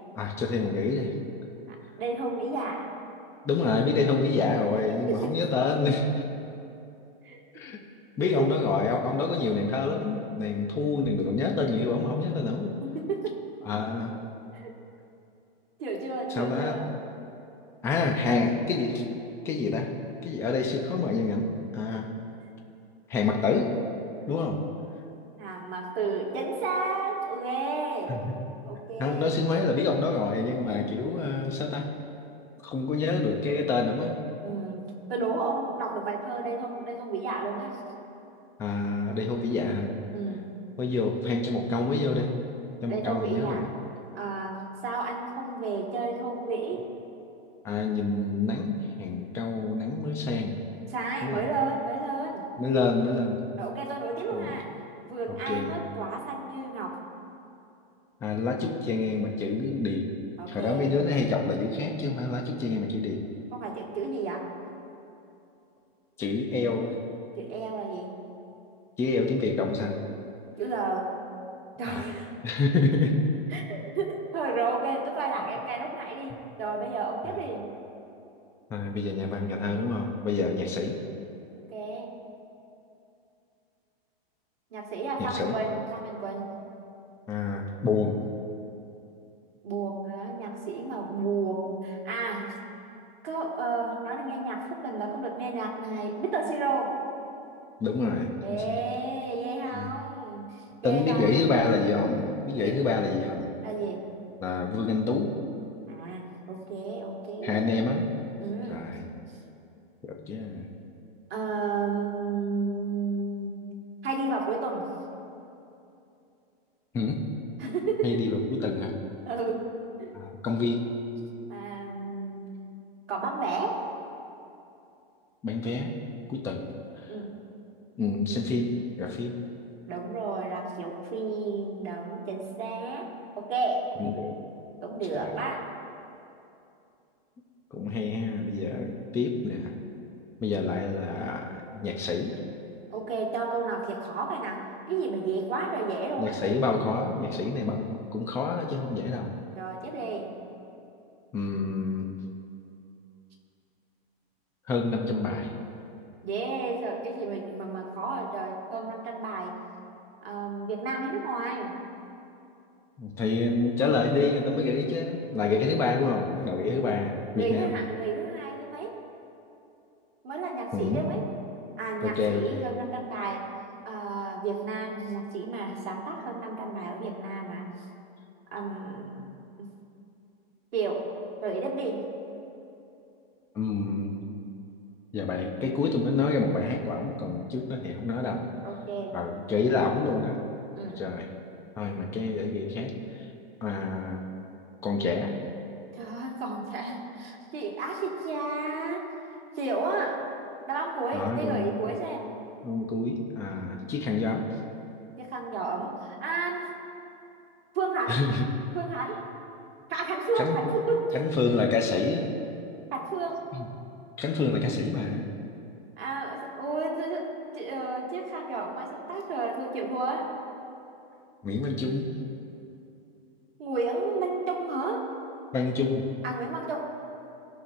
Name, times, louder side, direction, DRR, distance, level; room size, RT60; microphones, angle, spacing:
voice 1, 0.2-1.1 3.4-6.2 7.5-7.8 8.2-12.7 13.6-14.1 16.3-16.8 17.8-19.0 19.4-19.9 20.2-22.1 23.1-23.7 24.3-24.6 28.1-28.4 29.0-31.9 32.6-34.2 38.6-39.9 40.8-42.3 42.8-43.7 47.6-50.6 51.2-51.4 52.6-53.4 54.3-54.6 55.3-55.8 58.2-60.1 60.5-63.2 66.2-67.0 69.0-70.0 71.8-72.0 72.4-73.2 78.7-81.0 85.2-85.6 87.3-88.2 97.8-98.3 98.7-98.8 99.7-99.9 100.8-103.5 104.4-105.3 107.4-108.1 108.7-109.1 110.0-110.7 116.9-117.2 118.0-119.0 120.1-120.8 125.4-126.0 126.3-126.7 127.0-127.1 128.0-129.4 134.0-134.4 135.1-135.3 137.7-139.8 140.4-142.3 146.2-149.3 151.3-152.1 154.7-155.5 163.0-167.7 170.7-171.0 172.0-172.7 183.5-184.1 185.1-188.5 189.1-190.4 191.0-191.3 191.8-193.3 193.6-194.2 194.8-195.4 201.1-201.7 202.6-204.4 208.1-208.4 210.4-210.7 211.1-212.3 213.5-213.7 214.2-215.2 221.4-222.1 225.5-226.0, left 4 dB, 10° left, 2 dB, 0.4 m, -28 dB
voice 2, 1.7-2.9 5.1-5.3 7.2-7.4 8.2-8.6 9.1-9.3 11.9-12.0 12.8-13.4 14.5-14.7 15.8-16.9 21.9-22.0 22.4-22.5 25.4-29.5 34.4-34.8 35.1-37.8 40.1-40.5 42.9-43.6 44.1-46.9 50.9-52.5 53.6-54.7 55.0-57.0 60.4-61.0 63.5-64.5 67.3-68.1 70.6-71.2 71.8-72.3 73.5-77.7 81.7-82.1 84.7-86.6 89.6-92.5 93.2-96.9 98.4-101.6 102.6-102.8 103.6-104.1 105.9-107.8 108.4-108.9 111.3-113.6 114.0-114.9 117.6-118.3 119.3-119.7 120.0-120.2 121.5-122.6 123.1-123.8 127.1-127.3 129.9-133.1 133.4-133.9 134.8-135.7 142.9-146.4 149.5-150.3 156.2-159.6 160.2-161.7 167.4-169.0 170.2-171.3 171.8-173.5 173.9-177.7 178.5-179.3 180.7-181.1 181.4-182.1 188.6-189.2 190.7-191.0 195.9-200.3 200.7-202.3 205.2-206.7 207.7-208.2 208.7-209.2 209.9-211.2 212.9-213.4 216.0-220.3 223.6-225.1 226.2-226.8, right 3 dB, 75° right, -1 dB, 2.0 m, -32 dB
17.0 x 5.7 x 2.6 m, 2.7 s
hypercardioid pair, 150°, 30 cm